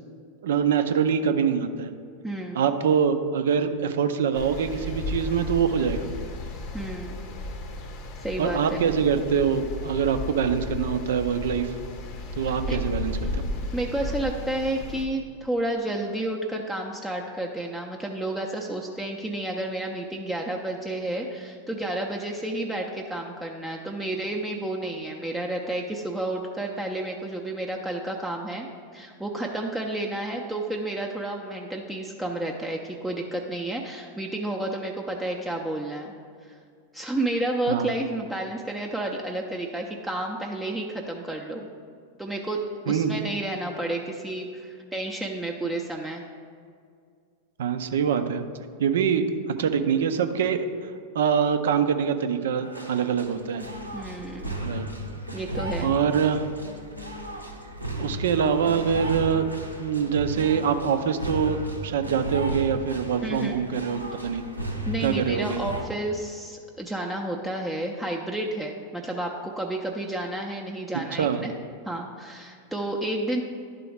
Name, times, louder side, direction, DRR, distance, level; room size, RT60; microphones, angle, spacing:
voice 1, 0.4-1.9 2.5-6.1 8.4-11.7 12.4-13.4 37.7-37.9 42.9-43.1 47.6-48.4 48.8-49.2 49.6-50.7 51.1-53.6 54.6-54.9 55.8-56.4 57.9-59.5 59.8-64.4 65.0-65.6 71.2-71.4, right 7 dB, 60° right, 8 dB, 0.5 m, -24 dB
voice 2, 2.2-2.7 6.7-7.2 8.2-8.8 12.5-12.8 13.7-28.7 28.9-36.1 36.4-36.5 36.9-41.7 42.2-46.2 53.9-54.6 55.3-55.9 63.2-63.5 64.9-71.5 71.8-73.4, right 1 dB, 5° right, 0 dB, 0.6 m, -31 dB
sound 1, 4.3-15.1, left 2 dB, 40° left, 0.7 m, -34 dB
sound 2, 52.6-65.8, right 1 dB, 90° right, 0.8 m, -35 dB
11.0 x 3.8 x 3.4 m, 2.2 s
figure-of-eight pair, 90°, 0 cm